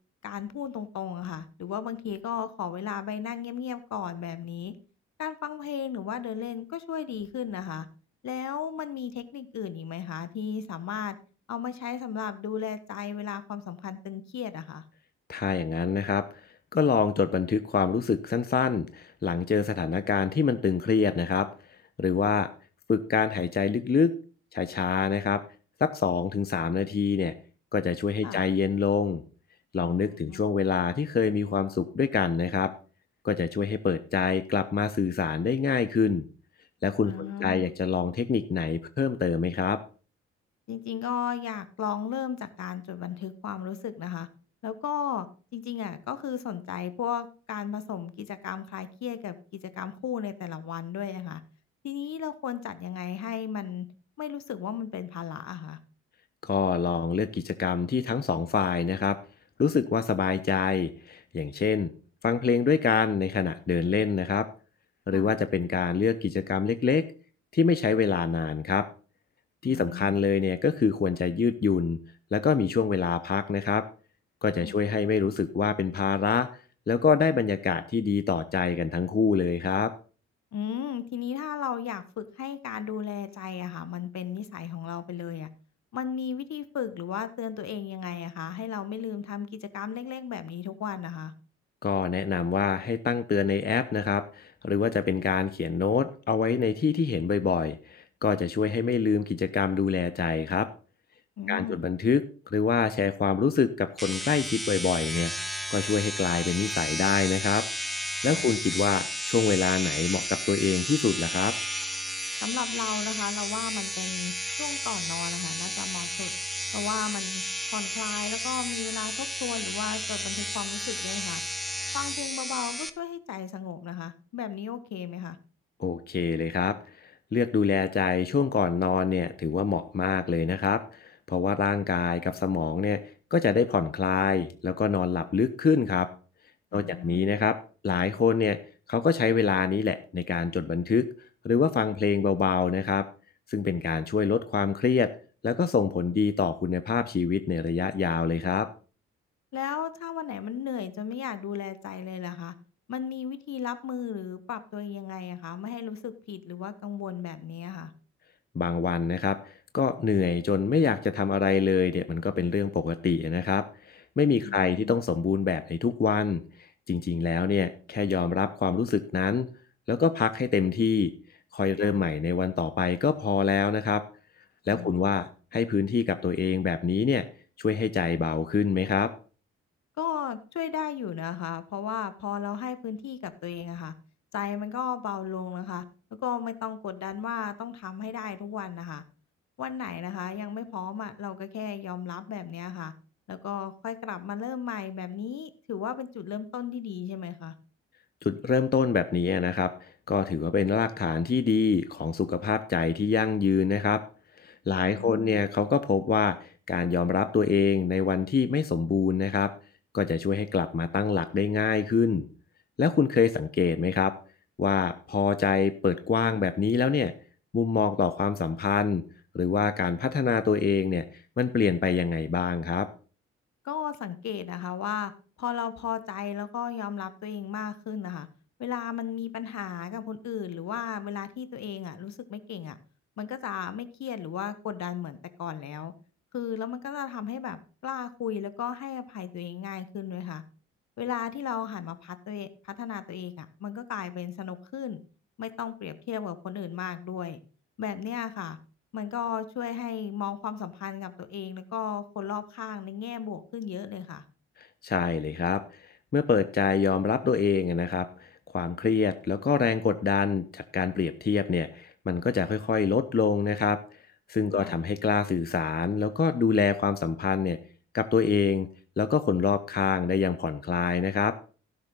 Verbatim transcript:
การพูดตรงๆอะค่ะหรือว่าบางทีก็ขอเวลาไปนั่งเงียบๆก่อนแบบนี้การฟังเพลงหรือว่าเดินเล่นก็ช่วยดีขึ้นนะคะแล้วมันมีเทคนิคอื่นอีกไหมคะที่สามารถเอามาใช้สำหรับดูแลใจเวลาความสัมพันธ์ตึงเครียดอะค่ะถ้าอย่างนั้นนะครับก็ลองจดบันทึกความรู้สึกสั้นๆหลังเจอสถานการณ์ที่มันตึงเครียดนะครับหรือว่าฝึกการหายใจลึกๆช้าๆนะครับสักสองถึงสามนาทีเนี่ยก็จะช่วยให้ใจเย็นลงลองนึกถึงช่วงเวลาที่เคยมีความสุขด้วยกันนะครับก็จะช่วยให้เปิดใจกลับมาสื่อสารได้ง่ายขึ้นและคุณอา สนใจอยากจะลองเทคนิคไหนเพิ่มเติมไหมครับ จริงๆก็อยากลองเริ่มจากการจดบันทึกความรู้สึกนะคะแล้วก็จริงๆอะก็คือสนใจพวกการผสมกิจกรรมคลายเครียดกับกิจกรรมคู่ในแต่ละวันด้วยอะค่ะทีนี้เราควรจัดยังไงให้มันไม่รู้สึกว่ามันเป็นภาระอะค่ะก็ลองเลือกกิจกรรมที่ทั้งสองฝ่ายนะครับรู้สึกว่าสบายใจอย่างเช่นฟังเพลงด้วยกันในขณะเดินเล่นนะครับหรือว่าจะค่ะเป็นการเลือกกิจกรรมเล็กๆที่ไม่ใช้เวลานานครับที่อืสำคัญเลยมเนี่ยก็คือควรจะยืดหยุ่นแล้วก็มีช่วงเวลาพักนะครับก็จะช่วยให้ไม่รู้สึกว่าเป็นภาระแล้วก็ได้บรรยากาศที่ดีต่อใจกันทั้งคู่เลยครับ อืมทีนี้ถ้าเราอยากฝึกให้การดูแลใจอะค่ะมันเป็นนิสัยของเราไปเลยอะมันมีวิธีฝึกหรือว่าเตือนตัวเองยังไงอะคะให้เราไม่ลืมทำกิจกรรมเล็กๆแบบนี้ทุกวันน่ะค่ะก็แนะนำว่าให้ตั้งเตือนในแอปนะครับหรือว่าจะเป็นการเขียนโน้ตเอาไว้ในที่ที่เห็นบ่อยๆก็จะช่วยให้ไม่ลืมกิจกรรมดูแลใจครับอืการจดบันม ทึกหรือว่าแชร์ความรู้สึกกับคนใกล้ชิดบ่อยๆเนี่ยก็ช่วยให้กลายเป็นนิสัยได้นะครับแล้วคุณคิดว่าช่วงเวลาไหนเหมาะกับตัวเองที่สุดล่ะครับ สำหรับเรานะคะเราว่ามันเป็นช่วงก่อนนอนน่ะค่ะน่าจะเหมาะสุดเพราะว่ามันผ่อนคลายแล้วก็มีเวลาทบทวนหรือว่าจดบันทึกความรู้สึกด้วยค่ะฟังเพลงเบาๆก็ช่วยให้ใจสงบนะคะแบบนี้โอเคไหมคะโอเคเลยครับเลือกดูแลใจช่วงก่อนนอนเนี่ยถือว่าเหมาะมากเลยนะครับเพราะว่าร่างกายกับสมองเนี่ยก็จะได้ผ่อนคลายแล้วก็นอนหลับลึกขึ้นครับนอกจากนี้อานะครับหลายคนเนี่ยเขาก็ใช้เวลานี้แหละในการจดบันทึกหรือว่าฟังเพลงเบาๆนะครับซึ่งเป็นการช่วยลดความเครียดแล้วก็ส่งผลดีต่อคุณภาพชีวิตในระยะยาวเลยครับ แล้วถ้าวันไหนมันเหนื่อยจนไม่อยากดูแลใจเลยล่ะคะมันมีวิธีรับมือหรือปรับตัวเองยังไงอะคะไม่ให้รู้สึกผิดหรือว่ากังวลแบบนี้อะค่ะบางวันนะครับก็เหนื่อยจนไม่อยากจะทำอะไรเลยเนี่ยมันก็เป็นเรื่องปกตินะครับไม่มีใครที่ต้องสมบูรณ์แบบในทุกวันจริงๆแล้วเนี่ยแค่ยอมรับความรู้สึกนั้นแล้วก็พักให้เต็มที่คอยเริ่มใหม่ในวันต่อไปก็พอแล้วนะครับแล้วคุณว่าให้พื้นที่กับตัวเองแบบนี้เนี่ยช่วยให้ใจเบาขึ้นไหมครับ ก็ช่วยได้อยู่นะคะเพราะว่าพอเราให้พื้นที่กับตัวเองอะค่ะใจมันก็เบาลงนะคะแล้วก็ไม่ต้องกดดันว่าต้องทำให้ได้ทุกวันน่ะค่ะวันไหนนะคะยังไม่พร้อมอะเราก็แค่ยอมรับแบบเนี้ยค่ะแล้วก็ค่อยกลับมาเริ่มใหม่แบบนี้ถือว่าเป็นจุดเริ่มต้นที่ดีใช่ไหมคะจุดเริ่มต้นแบบนี้นะครับก็ถือว่าเป็นรากฐานที่ดีของสุขภาพใจที่ยั่งยืนนะครับหลายคนอืมเนี่ยเขาก็พบว่าการยอมรับตัวเองในวันที่ไม่สมบูรณ์นะครับก็จะช่วยให้กลับมาตั้งหลักได้ง่ายขึ้นแล้วคุณเคยสังเกตไหมครับว่าพอใจเปิดกว้างแบบนี้แล้วเนี่ยมุมมองต่อความสัมพันธ์หรือว่าการพัฒนาตัวเองเนี่ยมันเปลี่ยนไปยังไงบ้างครับ ก็สังเกตนะคะว่าพอเราพอใจแล้วก็ยอมรับตัวเองมากขึ้นน่ะค่ะเวลามันมีปัญหากับคนอื่นหรือว่าเวลาที่ตัวเองอะรู้สึกไม่เก่งอะมันก็จะไม่เครียดหรือว่ากดดันเหมือนแต่ก่อนแล้วคือแล้วมันก็จะทำให้แบบกล้าคุยแล้วก็ให้อภัยตัวเองง่ายขึ้นด้วยค่ะเวลาที่เราหันมาพัฒตัวเองพัฒนาตัวเองอะมันก็กลายเป็นสนุกขึ้นไม่ต้องเปรียบเทียบกับคนอื่นมากด้วยแบบเนี้ยค่ะ มันก็ช่วยให้มองความสัมพันธ์กับตัวเองแล้วก็คนรอบข้างในแง่บวกขึ้นเยอะเลยค่ะใช่เลยครับเมื่อเปิดใจยอมรับตัวเองอะนะครับความเครียดแล้วก็แรงกดดันจากการเปรียบเทียบเนี่ยมันก็จะค่อยๆลดลงนะครับซึ่งก็ทำค่ะให้กล้าสื่อสารแล้วก็ดูแลความสัมพันธ์เนี่ยกับตัวเองแล้วก็คนรอบข้างได้อย่างผ่อนคลายนะครับ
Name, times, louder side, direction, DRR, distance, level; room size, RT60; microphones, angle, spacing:
voice 1, 0.2-4.7 5.2-7.9 8.2-11.2 11.5-14.8 28.2-28.4 29.8-30.4 37.0-37.7 40.7-44.3 44.6-45.3 45.5-51.4 51.8-53.9 54.2-55.8 65.1-65.3 69.6-70.1 74.6-74.8 80.5-85.5 85.9-91.3 101.4-101.8 108.3-108.5 112.4-114.3 114.6-116.3 116.7-117.4 117.7-121.4 121.9-125.4 136.7-137.3 149.5-152.5 152.9-157.9 164.4-164.9 171.8-172.0 174.7-175.2 180.0-183.9 184.3-185.8 186.2-189.0 189.6-192.9 193.3-197.5 204.7-205.4 223.6-225.1 225.4-228.3 228.6-232.8 233.2-235.9 236.3-240.4 241.0-245.0 245.4-247.4 247.8-248.6 248.9-254.2 264.5-264.7, left 9 dB, 50° left, 13 dB, 1.3 m, -34 dB
voice 2, 15.3-16.4 16.7-21.5 22.0-22.5 22.9-24.1 24.5-25.4 25.8-27.3 27.7-29.2 29.7-32.7 33.2-36.3 36.8-39.8 56.4-59.2 59.6-61.9 62.2-64.5 65.1-67.1 67.5-68.9 69.6-72.0 72.3-73.8 74.4-76.5 76.9-79.9 91.8-100.7 101.5-102.2 102.5-105.3 105.7-107.6 108.2-111.5 125.8-133.0 133.3-136.1 136.7-137.6 137.8-138.6 138.9-141.1 141.4-143.1 143.5-145.1 145.4-148.7 158.5-169.5 169.9-171.1 171.5-174.0 174.7-177.2 177.6-179.1 198.2-204.0 204.4-209.5 209.9-212.3 212.8-214.1 214.6-217.1 217.5-219.0 219.3-221.0 221.4-222.9 254.8-255.6 256.1-263.8 264.3-267.6 267.9-268.7 269.0-271.3, left 6 dB, 30° left, 13 dB, 0.9 m, -26 dB
sound 1, 104.0-122.9, equal, ahead, 1.3 m, -33 dB
16.5 x 6.7 x 4.0 m, 0.36 s
figure-of-eight pair, 40°, 34 cm